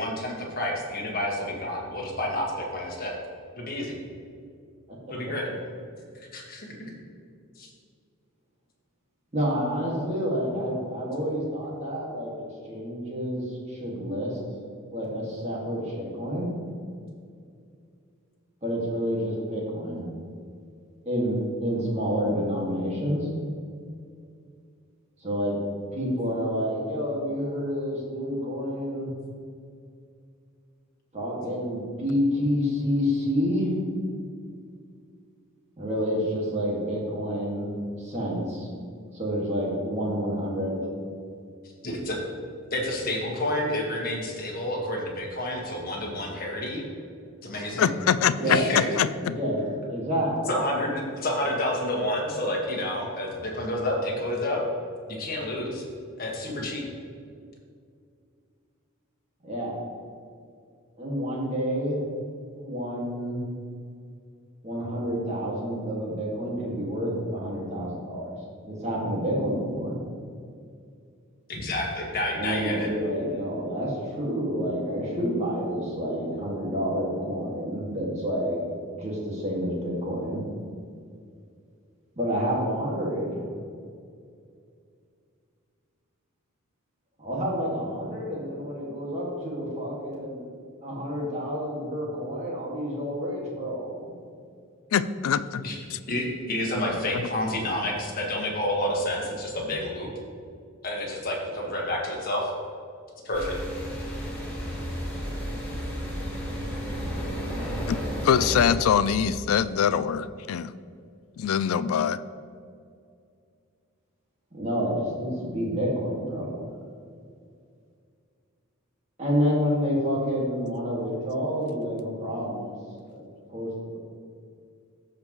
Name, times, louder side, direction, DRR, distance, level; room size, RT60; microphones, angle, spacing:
voice 1, 0.0-3.1 3.6-3.9 5.1-5.5 6.3-6.9 7.6-7.7 9.9-10.1 10.6-11.0 11.7-11.9 12.7-12.8 13.7-13.8 14.7-14.8 41.8-42.2 42.7-46.8 47.4-48.0 48.4-49.0 50.5-54.6 55.1-55.8 56.2-56.9 71.5-72.9 95.6-95.8 96.1-100.1 100.8-102.5 103.2-103.5, left 1 dB, 45° left, -1 dB, 1.5 m, -29 dB
voice 2, 9.3-14.4 14.9-16.5 18.6-20.1 21.1-23.3 25.2-25.6 25.9-29.1 31.1-33.7 35.8-38.7 39.1-40.7 48.4-48.7 49.3-50.5 59.4-59.7 61.0-62.0 62.6-63.4 64.6-68.4 68.6-70.0 72.3-78.6 78.9-80.4 82.2-83.4 87.2-90.5 90.8-94.0 114.5-116.5 119.2-122.7 123.1-123.2 123.5-124.0, equal, 30° right, -4 dB, 2.0 m, -29 dB
voice 3, 47.8-49.4 94.9-95.6 95.9-96.0 97.1-97.2 107.9-108.0 108.2-110.7 111.4-112.2, left 8 dB, 75° left, 15 dB, 0.3 m, -24 dB
sound 1, 103.3-108.7, equal, 10° left, 2.0 m, -32 dB
14.0 x 5.1 x 3.1 m, 2.3 s
head